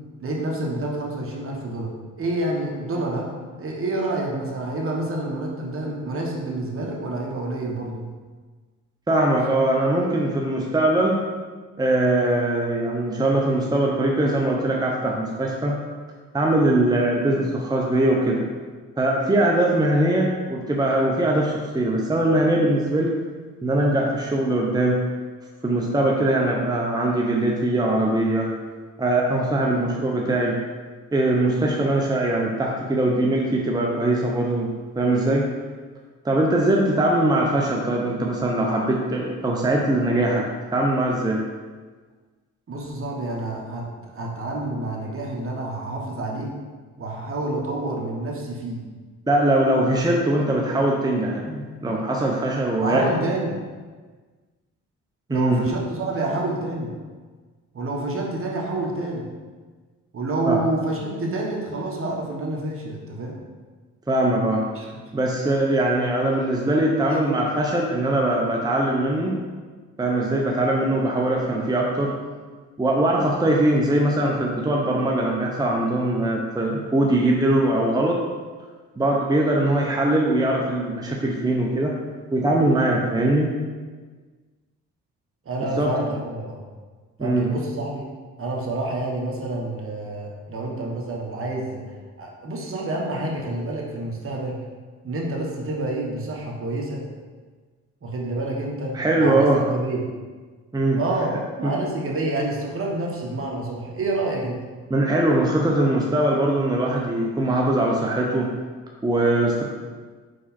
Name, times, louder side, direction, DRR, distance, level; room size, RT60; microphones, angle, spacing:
voice 1, 0.2-1.9 2.2-3.3 3.6-8.0 42.7-43.9 44.1-46.5 47.0-48.8 52.8-53.5 55.3-56.9 57.7-59.3 60.1-63.4 64.7-64.9 67.1-67.2 85.4-86.6 87.2-88.0 88.4-91.8 92.2-94.6 95.0-97.0 98.0-100.0 101.0-104.6, right 2 dB, 45° right, -1 dB, 1.4 m, -28 dB
voice 2, 9.1-11.2 11.8-15.8 16.3-18.5 19.0-23.1 23.6-25.0 25.6-28.5 29.0-30.6 31.1-34.7 35.0-35.5 36.2-41.4 49.3-53.1 55.3-55.6 60.5-60.6 64.1-64.7 65.1-69.4 70.0-72.1 72.8-78.2 79.0-81.9 82.3-83.5 85.6-85.9 87.2-87.5 98.9-99.6 100.7-101.0 101.6-101.7 104.9-108.5 109.0-109.7, right 1 dB, 15° right, -1 dB, 0.8 m, -21 dB
5.6 x 5.0 x 4.3 m, 1.4 s
cardioid pair, 90°, 30 cm